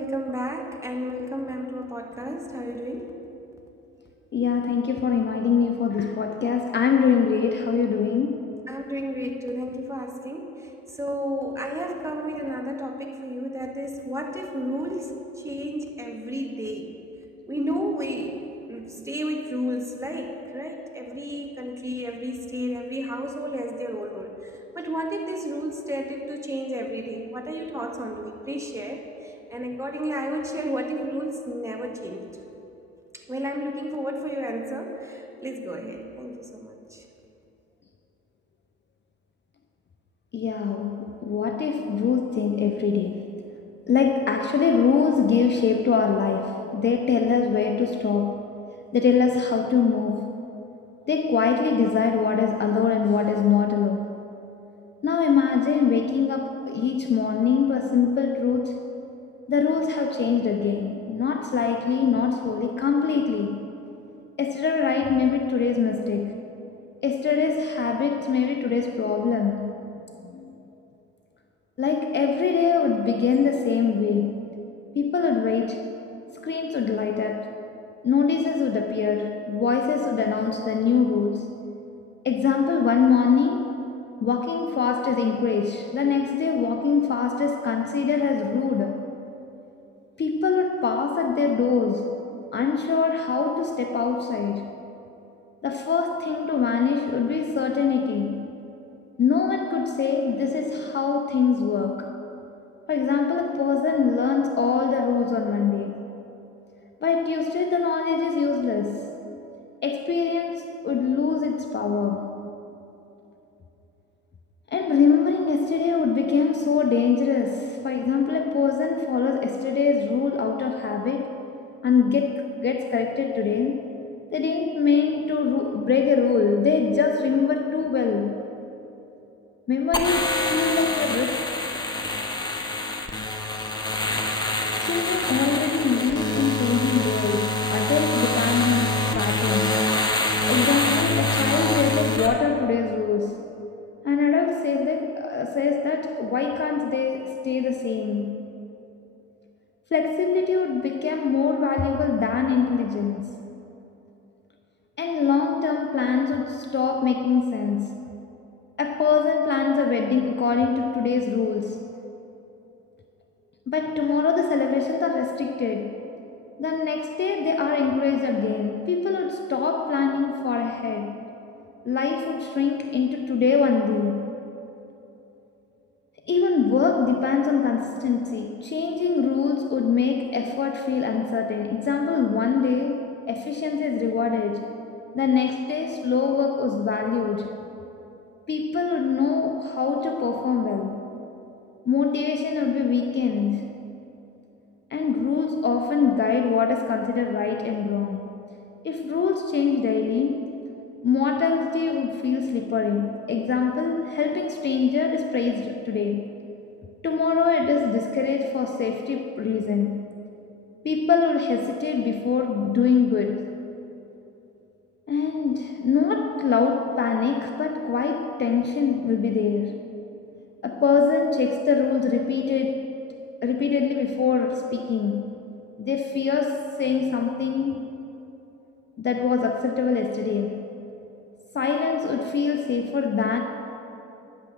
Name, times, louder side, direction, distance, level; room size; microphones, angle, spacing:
voice 1, 0.0-3.2 8.7-16.9 17.5-32.3 33.1-37.0, equal, 10° right, 1.6 m, -32 dB
voice 2, 4.3-8.6 40.3-43.3 43.9-48.5 48.9-50.4 51.1-54.1 55.0-58.8 59.5-63.7 64.4-66.4 67.0-69.8 70.2-70.5 71.8-74.5 74.9-75.9 76.4-77.6 78.0-81.5 82.2-83.8 84.2-89.1 90.2-92.2 92.5-94.8 95.6-98.5 99.2-102.1 102.9-106.0 107.0-109.1 109.8-112.4 114.7-121.4 121.8-124.0 124.3-128.4 129.7-131.5 134.8-139.9 140.5-143.5 144.0-148.5 149.9-153.4 155.0-158.1 158.8-161.9 163.7-166.0 166.6-171.2 171.8-174.3 176.3-184.7 185.1-187.6 188.5-191.1 191.9-193.8 194.9-198.3 198.8-200.6 201.0-206.3 207.0-210.1 210.8-213.5 215.1-219.9 220.6-222.9 223.4-225.4 225.8-227.8 229.0-230.7 231.5-233.4, left 6 dB, 35° left, 0.7 m, -23 dB
sound 1, 129.9-142.3, left 2 dB, 10° left, 1.2 m, -25 dB
11.0 x 6.9 x 6.0 m
hypercardioid pair, 55°, 33 cm